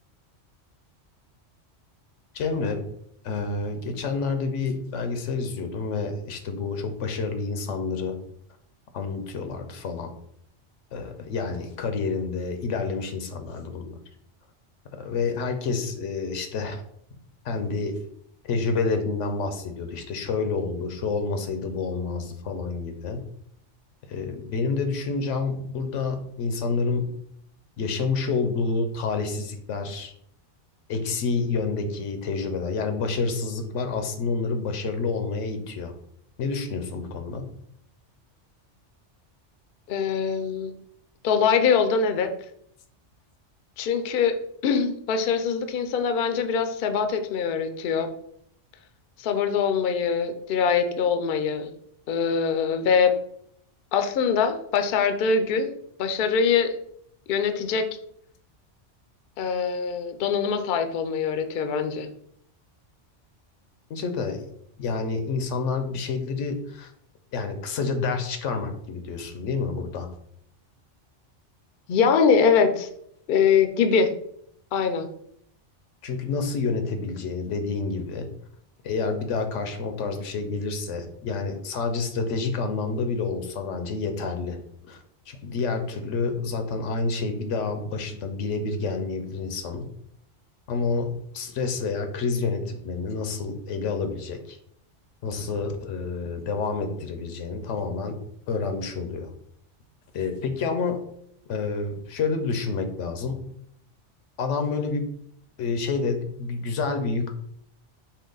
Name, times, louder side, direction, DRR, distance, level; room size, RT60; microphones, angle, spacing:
voice 1, 2.3-2.8 3.2-8.2 8.9-10.1 10.9-14.0 15.0-16.8 17.4-18.0 18.4-23.2 24.1-27.1 27.8-30.1 30.9-35.9 36.4-37.5 63.9-64.5 64.8-66.9 67.3-70.1 76.0-78.3 78.8-85.0 85.3-89.9 90.7-94.6 95.2-98.2 98.5-99.3 100.1-101.0 101.5-103.4 104.4-105.1 105.6-107.3, left 4 dB, 85° left, 6 dB, 1.0 m, -28 dB
voice 2, 39.9-40.7 41.2-42.3 43.8-44.4 44.6-48.1 49.2-51.7 52.1-53.1 53.9-55.7 56.0-56.7 57.3-57.9 59.4-62.1 71.9-72.9 73.3-74.1 74.7-75.1, left 6 dB, 60° left, 8 dB, 0.6 m, -23 dB
4.5 x 2.9 x 3.8 m, 0.69 s
omnidirectional pair, 1.2 m